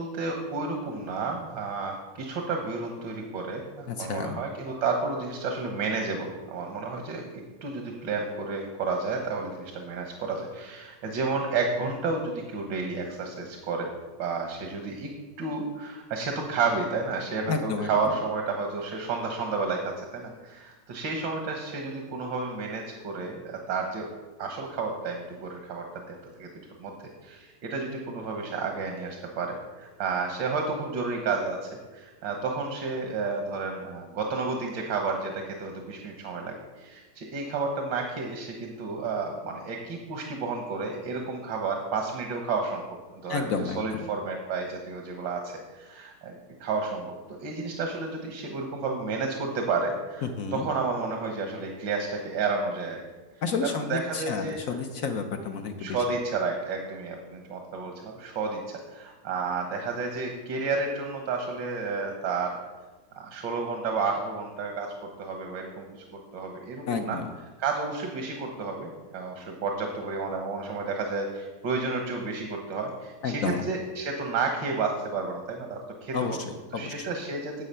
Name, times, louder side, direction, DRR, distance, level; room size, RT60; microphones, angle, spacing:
voice 1, 0.0-13.9 14.2-15.1 15.4-24.1 24.4-26.5 26.8-26.9 27.2-42.8 43.2-53.0 53.7-54.6 55.8-62.6 63.2-64.9 65.2-66.0 66.3-67.2 67.6-76.4 76.7-77.5, right 4 dB, 80° right, 3 dB, 1.8 m, -31 dB
voice 2, 3.9-4.4 17.5-17.9 43.3-44.1 50.2-50.7 53.4-56.0 66.9-67.3 73.2-73.7 76.1-76.9, left 5 dB, 60° left, 6 dB, 0.9 m, -31 dB
9.7 x 7.4 x 5.5 m, 1.2 s
omnidirectional pair, 2.0 m